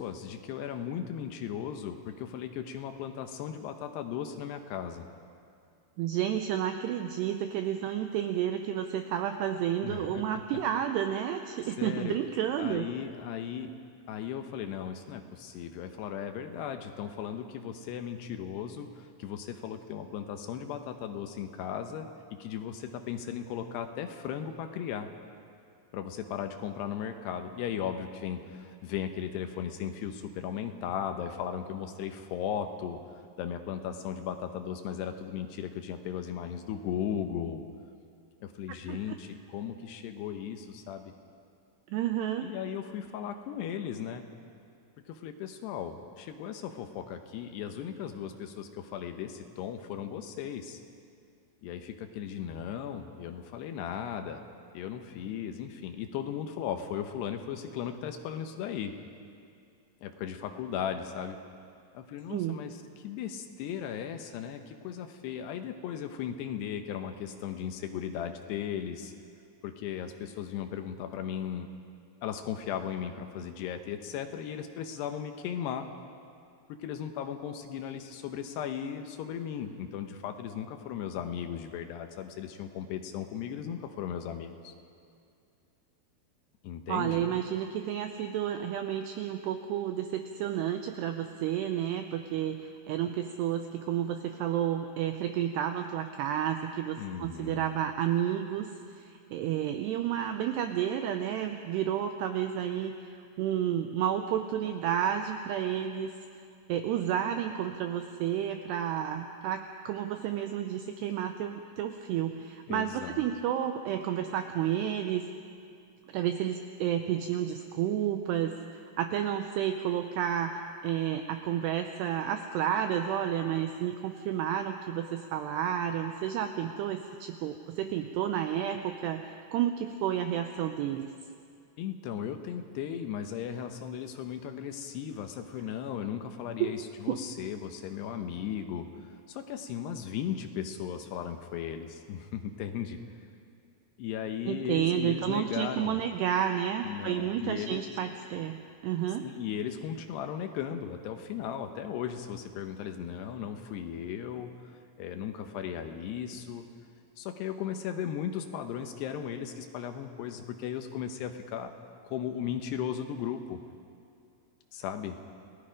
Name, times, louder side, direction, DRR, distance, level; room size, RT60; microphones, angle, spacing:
voice 1, 0.0-5.1 9.8-10.3 11.8-12.2 12.6-13.7 14.1-25.1 25.9-37.6 38.4-41.1 42.4-44.2 45.1-50.8 51.6-54.4 54.7-58.9 60.0-61.4 61.9-69.1 69.6-71.7 72.2-75.9 76.7-84.7 86.6-87.2 97.0-97.6 112.7-113.2 131.8-143.0 144.0-146.0 146.8-147.8 149.2-154.7 155.0-156.6 157.2-161.7 162.0-163.6 164.7-165.2, left 9 dB, 75° left, 6 dB, 2.6 m, -36 dB
voice 2, 6.0-12.9 38.9-39.0 41.9-42.5 62.3-62.6 86.9-103.1 103.4-106.1 106.7-115.2 116.1-120.5 120.8-131.1 136.6-136.7 137.1-137.2 144.5-149.3, right 10 dB, 85° right, 6 dB, 2.4 m, -31 dB
29.0 x 18.0 x 5.1 m, 2.4 s
omnidirectional pair, 5.6 m